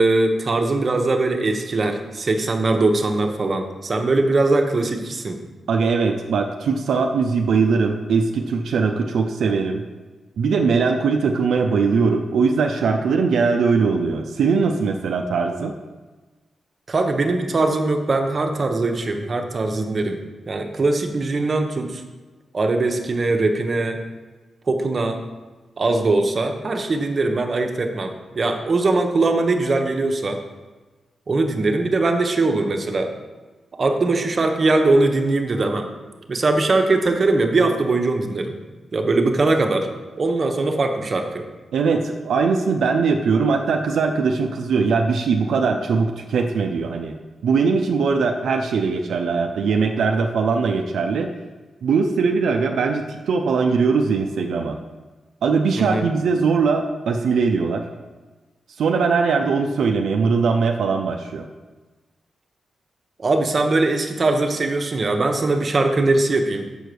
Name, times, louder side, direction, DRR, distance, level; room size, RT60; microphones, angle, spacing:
voice 1, 0.0-5.4 16.9-22.0 22.5-24.0 24.7-25.2 25.8-30.4 31.3-33.1 33.7-35.9 36.3-38.6 38.9-39.9 40.2-41.4 55.8-56.0 63.2-66.7, right 2 dB, 45° right, 4 dB, 1.0 m, -21 dB
voice 2, 5.7-9.8 10.4-15.7 41.7-47.2 47.4-51.3 51.8-54.8 55.4-57.8 58.8-61.4, right 5 dB, 85° right, 4 dB, 0.5 m, -20 dB
7.1 x 4.6 x 6.7 m, 1.3 s
cardioid pair, 85°, 0 cm